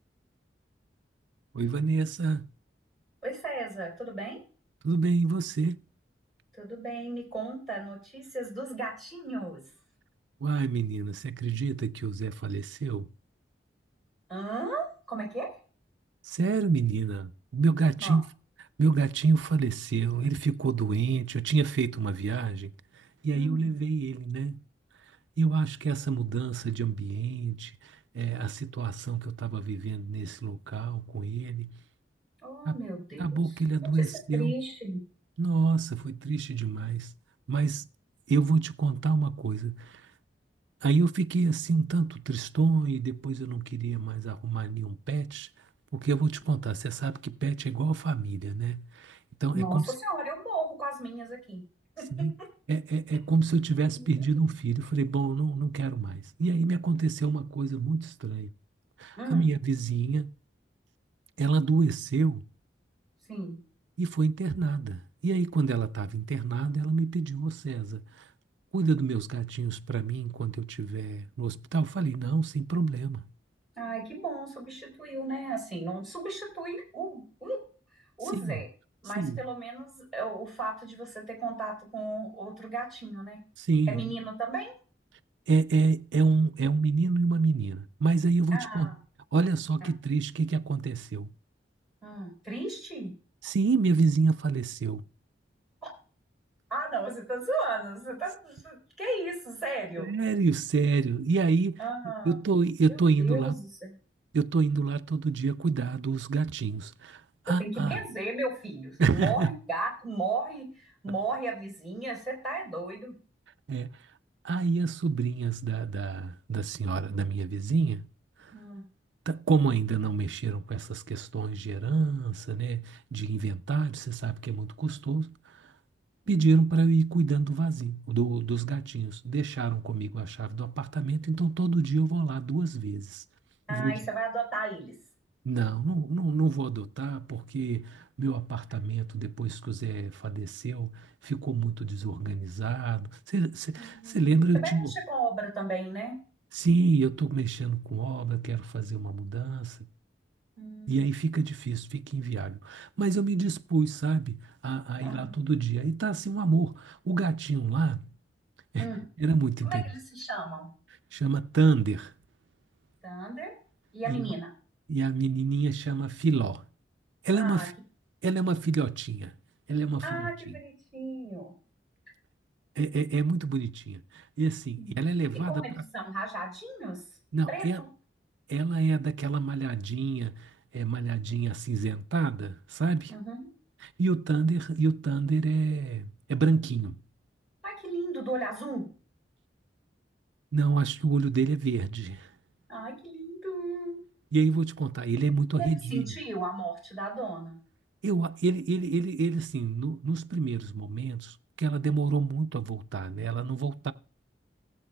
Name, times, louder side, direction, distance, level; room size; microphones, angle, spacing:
voice 1, 1.5-2.5 4.8-5.8 10.4-13.1 16.2-18.3 18.8-22.7 23.2-24.6 25.4-31.8 32.7-32.8 33.2-34.6 35.4-37.1 37.5-37.9 38.3-40.0 40.8-45.5 45.9-49.9 52.1-52.3 52.7-58.5 59.0-60.3 61.4-62.4 64.0-68.0 68.7-73.3 78.3-78.6 79.1-79.4 83.6-84.1 85.5-89.0 89.3-91.3 93.4-95.0 100.0-101.8 102.2-103.5 104.3-108.0 109.0-109.5 113.7-113.9 114.4-118.1 118.4-118.5 119.3-125.6 126.3-133.2 133.7-134.0 135.4-144.9 146.5-149.9 150.9-158.1 158.7-158.9 159.2-159.8 161.1-162.1 164.1-164.3 164.9-166.6 167.2-167.7 168.2-169.3 169.7-170.3 172.8-175.6 177.3-177.8 178.5-183.1 183.8-187.0 190.5-192.3 194.3-196.1 198.0-203.9, right 5 dB, 85° right, 0.4 m, -28 dB
voice 2, 3.2-4.4 6.6-9.6 14.3-15.5 18.0-18.2 23.3-23.7 32.4-33.4 34.0-35.0 49.5-51.6 52.0-52.3 54.1-54.2 59.2-59.5 63.3-63.6 73.7-77.6 78.2-78.7 79.0-83.4 83.9-84.7 88.5-88.9 92.0-93.1 95.8-95.9 96.7-100.1 101.8-102.4 102.9-103.9 107.5-113.1 118.5-118.8 126.2-126.4 133.7-134.9 143.8-146.2 150.6-151.0 155.0-155.2 158.8-159.0 159.6-160.7 163.0-163.5 163.9-164.5 167.3-167.7 170.0-171.5 174.8-174.9 175.3-177.0 177.5-177.9 183.1-183.5 187.6-188.9 192.7-194.0 195.5-197.6, right 3 dB, ahead, 4.1 m, -35 dB
19.5 x 7.9 x 2.3 m
head